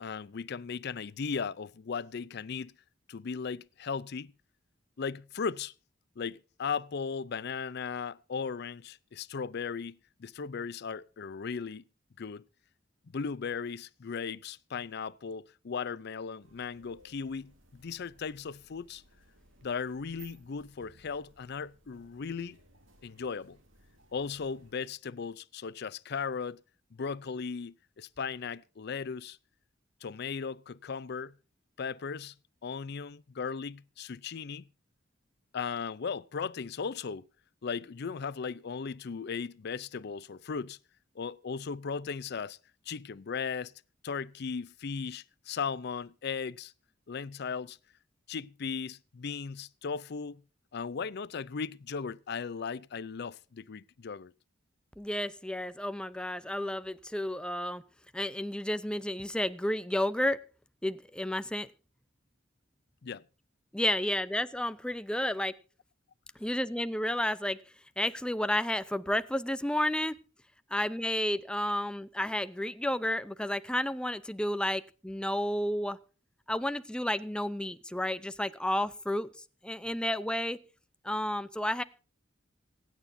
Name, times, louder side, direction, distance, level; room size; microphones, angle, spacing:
voice 1, 0.0-2.7 3.1-4.3 5.0-5.7 6.2-11.8 12.2-12.4 13.1-19.0 19.6-22.6 23.0-23.6 24.1-26.6 27.0-29.4 30.0-31.3 31.8-32.3 32.6-34.6 35.5-37.2 37.6-40.8 41.2-42.6 42.9-43.7 44.0-46.7 47.1-47.8 48.3-50.4 50.7-54.3 63.0-63.2, left 5 dB, 55° left, 0.5 m, -37 dB
sound 1, 16.4-24.7, right 2 dB, 80° right, 2.7 m, -61 dB
voice 2, 55.0-57.8 58.1-60.4 60.8-61.7 63.7-65.5 66.4-67.6 68.0-70.2 70.7-76.0 76.5-79.3 79.6-80.6 81.0-81.8, left 1 dB, 5° left, 0.6 m, -31 dB
26.0 x 9.2 x 2.7 m
head